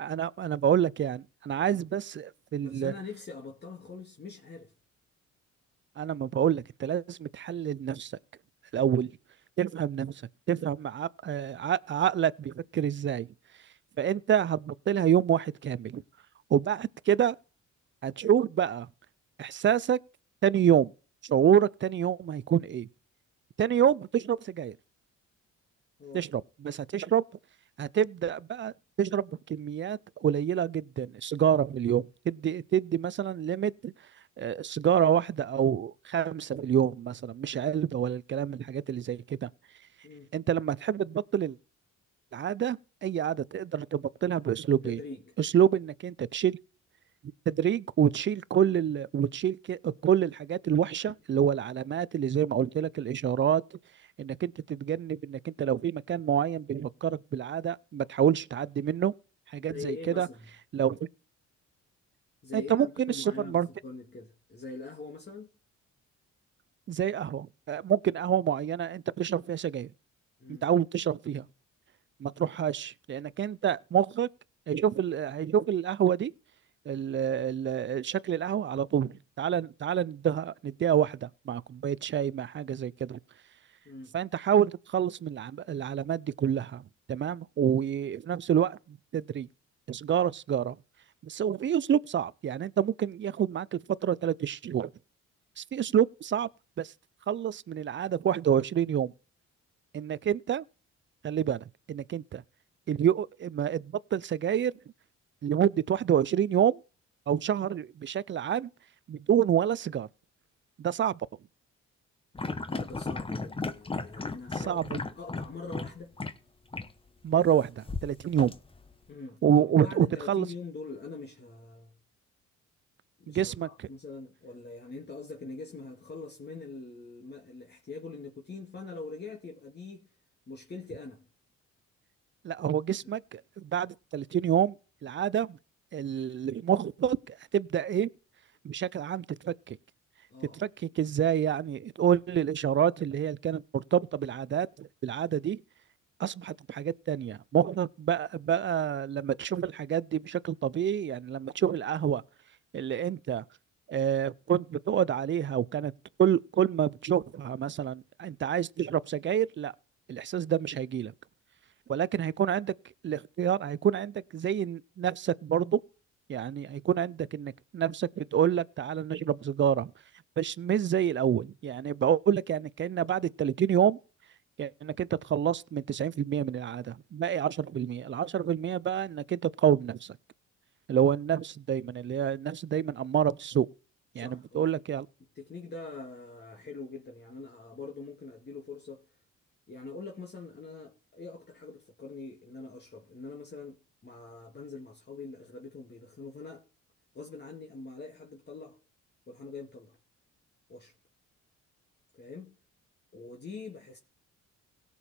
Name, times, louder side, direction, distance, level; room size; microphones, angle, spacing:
voice 1, 0.0-2.9 6.0-8.1 8.7-9.1 9.6-10.1 10.5-13.3 14.0-16.0 16.5-17.4 18.0-18.9 19.4-20.0 20.4-20.9 21.3-22.9 23.6-24.8 26.1-27.2 27.8-28.7 29.0-33.9 34.4-39.5 40.3-41.6 42.3-45.0 45.4-46.6 47.5-53.6 54.2-59.1 59.5-60.3 60.7-61.0 62.5-63.7 66.9-69.9 70.5-71.5 72.2-74.3 74.7-76.3 76.9-83.2 84.1-86.8 87.1-89.5 89.9-90.8 91.2-94.9 95.6-96.5 96.8-96.9 97.3-99.1 99.9-100.6 101.2-102.4 102.9-104.7 105.4-106.8 107.3-108.7 109.1-110.1 110.8-111.2 114.6-115.0 117.2-118.5 119.4-120.5 123.3-123.9 132.4-134.7 135.0-135.6 135.9-138.1 138.6-139.8 140.5-145.6 146.2-152.2 152.7-153.4 153.9-155.9 156.2-159.7 160.1-161.1 161.9-162.7 163.0-165.8 166.3-169.9 170.4-174.0 174.6-180.2 180.9-183.7 184.1-185.1, right 9 dB, 40° right, 0.5 m, -27 dB
voice 2, 2.6-4.7 26.0-26.3 40.0-40.3 44.8-45.3 59.7-60.5 62.4-65.5 70.4-70.7 83.9-84.1 112.6-116.2 119.1-122.0 123.2-130.1 130.5-131.3 140.3-140.6 184.1-184.7 185.4-189.0 189.7-196.6 197.1-198.8 199.3-200.0 200.7-200.9 202.1-202.6 203.1-204.0, left 4 dB, 35° left, 2.1 m, -43 dB
sound 1, 112.3-115.9 116.2-116.3 116.7-116.9 117.9-119.0, left 3 dB, 20° left, 1.1 m, -35 dB
17.0 x 7.1 x 4.3 m
cardioid pair, 90°, 30 cm